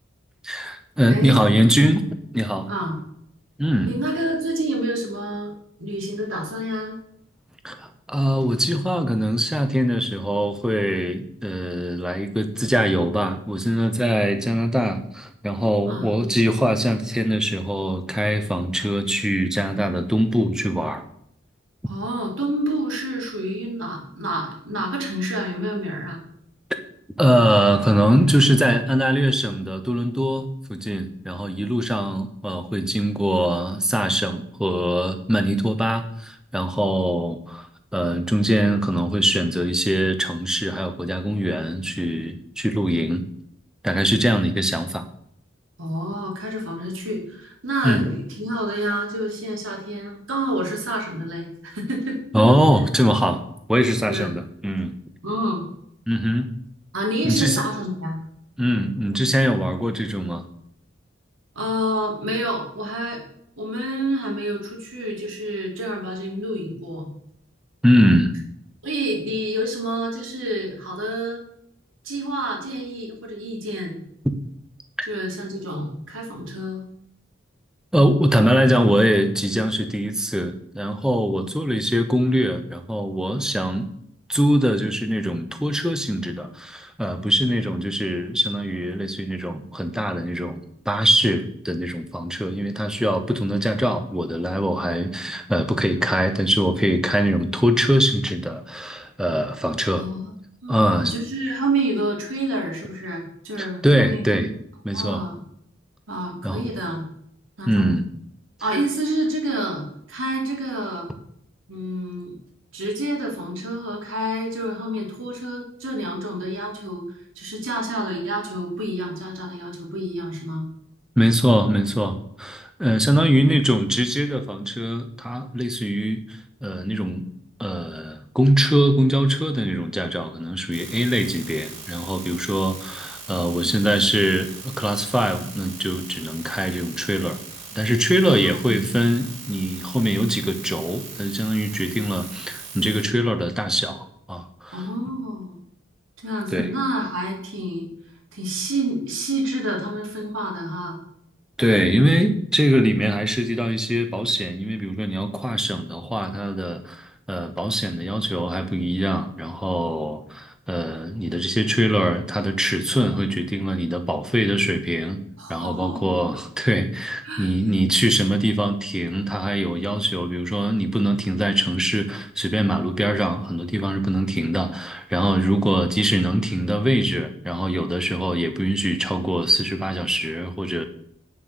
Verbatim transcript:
呃，你好，严军，你好。啊，你嗯，那个最近有没有什么旅行的打算呀？呃，我计划可能夏天的时候会呃来一个自驾游吧。我现在在加拿大，然后啊，我计划夏天的时候开房车去加拿大的东部去玩儿。哦，东部是属于哪哪哪个城市啊？有没有名儿啊？呃，可能就是在安大略省的多伦多附近，然后一路上呃会经过萨省和曼尼托巴，然后呃中间可能会选择一些城市还有国家公园去去露营，大概是这样的一个想法。哦，开着房车去，那嗯，挺好的呀。就现在夏天，刚好我是萨省的嘞。哦，这么好，我也是萨省的。是，嗯嗯，嗯哼，啊，你也是萨你之前省的呀？嗯你之前有玩过这种吗？呃，没有，我还我们还没有出去，就是正儿八经露营过。嗯。所以你有什么就是好的计划、建议或者意见？就是像这种开房车，呃，我坦白来讲，我也即将是第一次，然后我做了一些攻略，然后我想租的就是那种拖车性质的，呃，不是那种就是相当于类似于那种很大的那种巴士的那种房车，因为它需要不同的驾照，我的 level 还呃不可以开，但是我可以开那种拖车性质的呃房车，哦，啊、嗯，就是后面有个 trailer，是不是？就是后面，对对，没错，哦，啊，可以然后的那种，嗯。啊，意思是这个开这个，嗯，直接的房车和开就是后面拖车这两种的要求，就是驾校的要求不一样，驾照的要求不一样，是吗？没错，没错，呃，相当于那种直接的房车，它类似于呃那种呃公车、公交车的那种驾照，可能属于 A 类级别。然后比如说，呃，我现在是 Class Five，那就只能开这种 trailer。但是 trailer 也会分你后面有几个轴，它就相当于决定了你这个 trailer 的大小啊。哦，这样子，对。那还挺挺细细致的，他们分化的哈。对，因为这个里面还涉及到一些保险，因为比如说你要跨省的话，它的呃保险的要求还不一样，然后呃你的这些 trailer 它的尺寸会决定了你的保费的水平，然后包括对你你去什么地方停，它还有要求，比如说你不能停在城市随便马路边儿上，很多地方是不能停的。然后，如果即使能停的位置，然后有的时候也不允许超过四十八小时或者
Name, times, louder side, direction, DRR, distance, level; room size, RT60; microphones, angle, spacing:
voice 1, 0.4-2.0 2.3-2.7 3.6-3.9 7.6-21.0 27.2-37.6 37.9-43.2 43.8-45.0 47.8-48.1 52.3-54.9 56.1-56.5 57.2-57.6 58.6-60.4 67.8-68.3 75.0-75.1 77.9-83.9 84.3-100.1 100.7-101.1 103.6-104.5 104.8-105.2 106.4-106.7 107.7-108.0 121.2-127.2 127.6-137.4 137.7-144.8 146.5-146.7 151.6-165.2 165.5-180.8, equal, 5° right, 7 dB, 0.9 m, -22 dB
voice 2, 3.8-5.5 5.8-7.0 15.9-16.1 21.9-26.2 45.8-52.2 54.1-54.3 55.2-55.6 56.9-58.2 61.6-63.3 63.6-67.1 68.8-71.4 72.0-74.0 75.1-76.8 81.4-81.5 100.0-100.3 100.6-104.2 104.9-105.4 106.1-107.0 107.6-107.9 108.6-109.8 110.1-111.1 111.7-112.4 112.7-117.1 117.4-120.7 123.2-123.6 133.5-133.8 138.4-138.6 144.7-145.6 146.2-147.9 148.3-151.0 165.4-166.0 167.2-167.5, right 1 dB, 85° right, 0 dB, 3.5 m, -28 dB
sound 1, 130.7-143.0, right 5 dB, 35° right, 3.6 m, -39 dB
9.3 x 7.4 x 6.6 m, 0.70 s
head